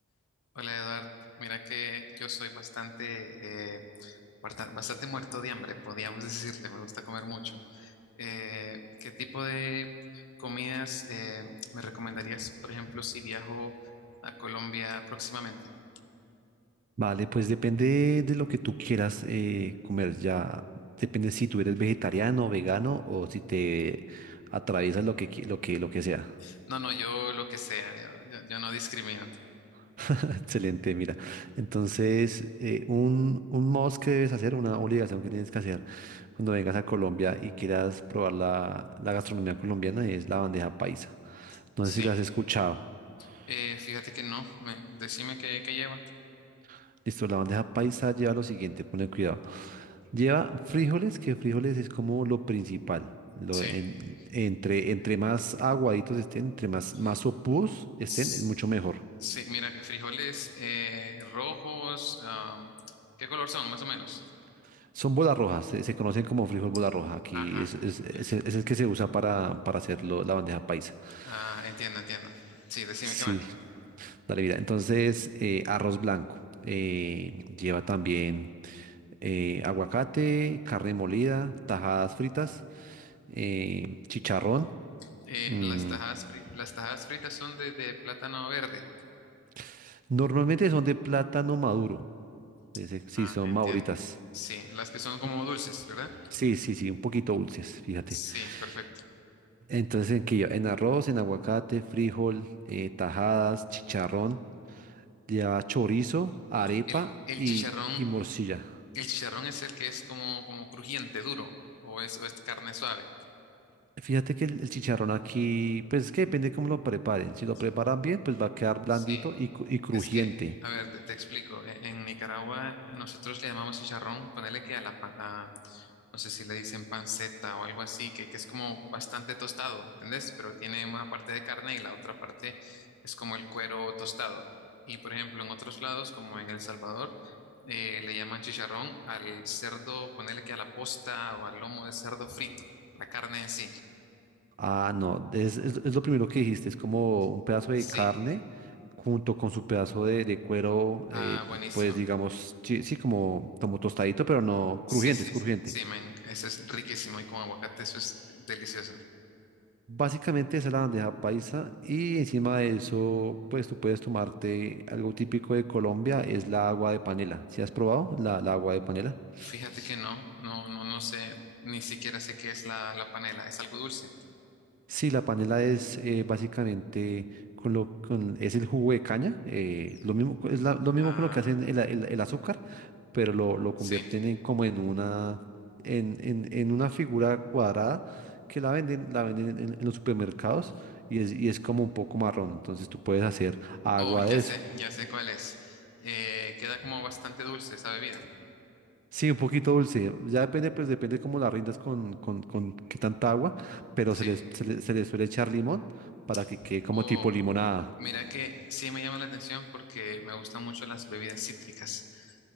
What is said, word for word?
Hola Eduard, mira que yo soy bastante, eh, barta- bastante muerto de hambre, podríamos decirle, me gusta comer mucho. Eh, ¿qué tipo de comidas eh, me recomendarías, por ejemplo, si viajo a Colombia próximamente? Vale, pues depende de lo que tú quieras eh, comer. Ya depende si tú eres vegetariano, vegano o si te atraviesas lo que, qui- lo que, lo que sea. No, no, yo lo que sea, yo, yo- yo no discrimino. Excelente, mira. Entonces, eh, un, un must que debes hacer, una obligación que tienes que hacer cuando vengas a Colombia y quieras probar la, la gastronomía colombiana es la bandeja paisa. No sé si la has Sí, escuchado. eh, fíjate que no, me- decime qué, qué lleva. Listo, la bandeja paisa lleva lo siguiente, ponle cuidado. Lleva frijoles, que frijoles es como lo principal. Lo- Sí, en- entre, entre más aguaditos estén, entre más, más sopús estén, es S- mucho mejor. sí, mira, frijoles eh, rojos, am, ¿qué color son, más o menos? Son bolas rojas, se, se conocen como frijol bola roja. Aquí es, Ajá. es, es- es el que se usa para, para hacer lo- la bandeja paisa. Ah, entiendo, entiendo. Sí, decime qué más. Sí, dale, mira. Entonces, eh, arroz blanco. Eh, lleva también eh, aguacate, carne molida, tajadas fritas, eh, chicharrón. Eh, las mm, tajadas, fri- las tajadas fritas son de, de plátano verde. Normalmente son de plátano maduro. Ese- sí, Ah, son entiendo. maduritas. Sí, las que son como dulces, ¿verdad? Sí, sí, sí, un poquito dulces, fíjate. Sí, perfecto. Entonces, ¿en qué lleva? En arroz, en aguacate, frijol, eh, tajadas, chicharrón, lleva chorizo, El, arepa el y, y chicharrón, morcilla. el chicharrón es el que es como, como crujiente, duro, o es, o es carne suave. Fíjate que el, el chicharrón aquí, pues es que depende cómo lo preparen. Si lo preparan bien, pues va a quedar blandito Sí, y, cru- y es que, a crujiente. ver, te, te explico. En, en Nicaragua nosotros le llamamos chicharrón, ponerle que a la, pa- a- no sé si le dicen panceta o algo así, que, que es como bastante tostado, ¿entendés? Pero tiene una parte de carne y la otra parte es como el cuero tostado. Y por ejemplo, en otros lados, como en El Salvador, eh, le llaman chicharrón al cerdo, ponerle que a la posta o al lomo de cerdo frito, la carne en sí. Ah, no, es, es- es lo primero que dijiste, es como un pedazo de Sí. carne junto con su pedazo de, de cuero, Ah, eh, pues buenísimo. digamos, sí, sí, como, como tostadito, pero no Sí, crujiente, es sí, sí, sí, crujiente. men, eso es riquísimo y con aguacate eso es delicioso. Básicamente esa es la bandeja paisa y encima de eso, pues tú puedes tomarte algo típico de Colombia, es la agua de panela. ¿Sí has probado la, la agua de panela? Fíjate que no, no, no, no sé, ni siquiera sé qué es la, la panela, es algo dulce. Sí, la panela es eh, básicamente con lo, con, es el jugo de caña, eh, lo mismo, es la- lo mismo con lo que hacen Ah, el, el- el azúcar, pero lo, lo sí, convierten en, como en una, en, en- en una figura cuadrada que la venden, la venden en, en los supermercados y es, y es como un poco marrón. Entonces tú puedes hacer oh, agua de ya eso. sé, ya sé cuál es. Eh, queda como bastante dulce esa bebida. Sí, un poquito dulce. Ya depende, pues depende cómo la rindas con, con, con qué tanta agua, pero se Sí. les, se les, se les suele echar limón para que quede como tipo Oh, limonada. mira que sí me llama la atención porque me gustan mucho las bebidas cítricas.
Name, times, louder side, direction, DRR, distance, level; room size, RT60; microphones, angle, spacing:
voice 1, 0.5-1.1 1.4-13.7 14.2-15.6 26.4-29.3 41.5-41.6 41.8-42.1 43.2-46.0 53.5-53.8 56.9-57.1 58.1-58.5 59.2-64.2 67.3-67.8 68.0-68.3 71.2-73.4 85.2-88.8 93.1-93.9 94.3-96.3 98.1-99.0 106.9-108.0 108.9-111.6 111.8-113.1 118.9-119.2 119.9-120.3 120.6-134.5 134.9-137.4 137.6-142.7 142.9-143.8 147.8-148.1 151.1-152.0 154.9-159.0 169.4-174.1 179.9-180.0 181.0-181.5 183.8-184.2 194.0-198.3 204.1-204.4 206.3-206.4 206.9-207.3 208.0-212.4, left 6 dB, 90° left, 9 dB, 0.9 m, -37 dB
voice 2, 17.0-20.6 21.0-26.3 30.0-42.8 43.2-43.5 46.7-53.1 53.4-53.9 54.3-59.0 65.0-71.5 73.0-73.4 74.0-78.9 79.2-84.7 85.5-86.0 89.6-92.0 92.8-94.1 96.3-98.7 99.7-104.4 105.3-107.1 107.4-107.7 108.0-108.8 114.0-120.5 144.6-148.4 149.0-151.4 151.7-155.6 159.9-169.5 174.9-177.2 177.6-185.4 185.8-194.4 199.1-202.7 203.0-206.4 206.7-207.9, right 5 dB, 35° right, 15 dB, 0.3 m, -29 dB
13.5 x 10.5 x 6.4 m, 2.6 s
head